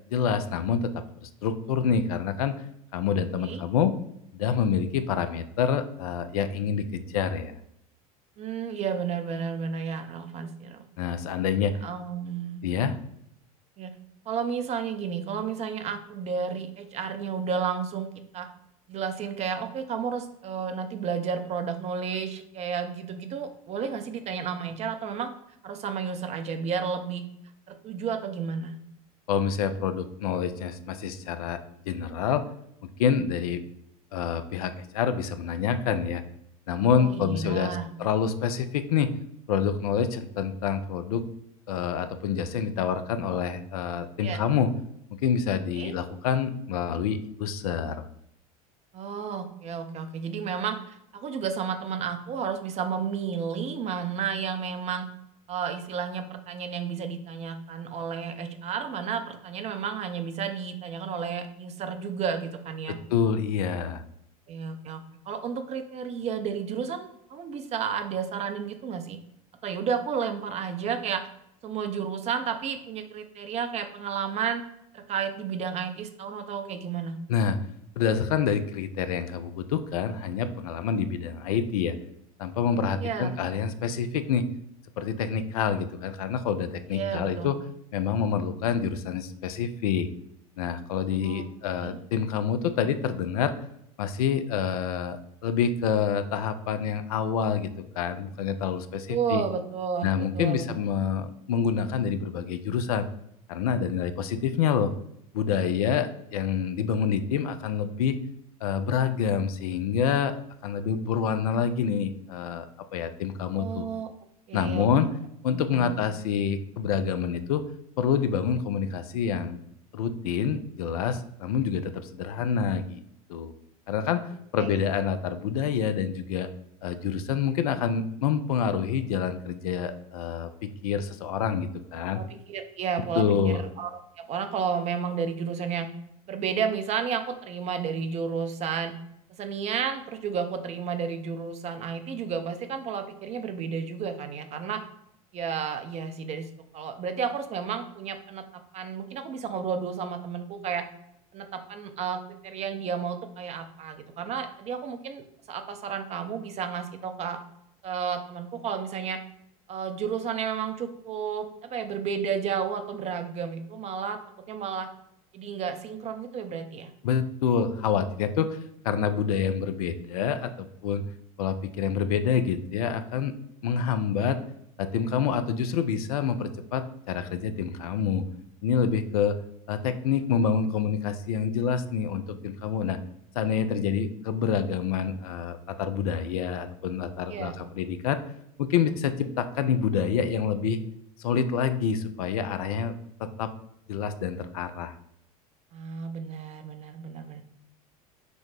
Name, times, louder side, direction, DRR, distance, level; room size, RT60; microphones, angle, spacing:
voice 1, 0.1-0.9 1.2-2.6 2.9-4.0 4.3-7.5 11.0-11.8 12.6-12.9 29.3-31.6 31.9-32.4 33.0-33.6 34.1-36.2 36.7-39.1 39.5-41.2 41.7-44.7 45.1-48.1 63.1-64.0 77.3-77.6 78.0-81.9 82.4-84.5 85.0-87.6 87.9-90.1 90.6-93.6 94.0-99.4 100.0-103.1 103.5-104.9 105.3-108.2 108.6-110.3 110.6-112.7 112.9-113.9 114.5-115.1 115.4-117.6 118.0-119.6 119.9-123.0 123.3-123.5 123.9-126.5 126.8-132.2 133.2-133.6 167.0-168.6 168.8-171.0 171.4-173.3 173.6-174.4 174.8-178.3 178.6-179.4 179.7-183.0 183.4-188.2 188.6-190.8 191.2-192.9 193.2-193.5 193.9-194.9, left 7 dB, 75° left, 11 dB, 0.4 m, -27 dB
voice 2, 8.4-11.1 11.8-12.6 13.8-13.9 14.3-18.5 18.9-25.3 25.6-27.2 27.7-28.8 36.8-37.9 44.2-44.4 45.7-46.0 48.9-55.1 55.5-63.0 64.5-69.2 69.6-71.3 71.6-74.6 74.9-77.2 83.0-83.6 86.9-87.5 91.1-91.5 91.8-92.0 99.1-100.7 113.5-114.1 114.5-115.1 115.5-116.0 124.6-124.7 132.1-133.9 134.2-135.9 136.3-138.9 139.4-144.8 145.3-150.8 151.3-157.4 157.8-159.2 159.7-164.2 164.5-164.9 165.3-166.9 187.3-187.5 195.7-197.4, right 7 dB, 35° right, 8 dB, 0.6 m, -32 dB
6.0 x 2.1 x 3.2 m, 0.76 s
hypercardioid pair, 80°, 19 cm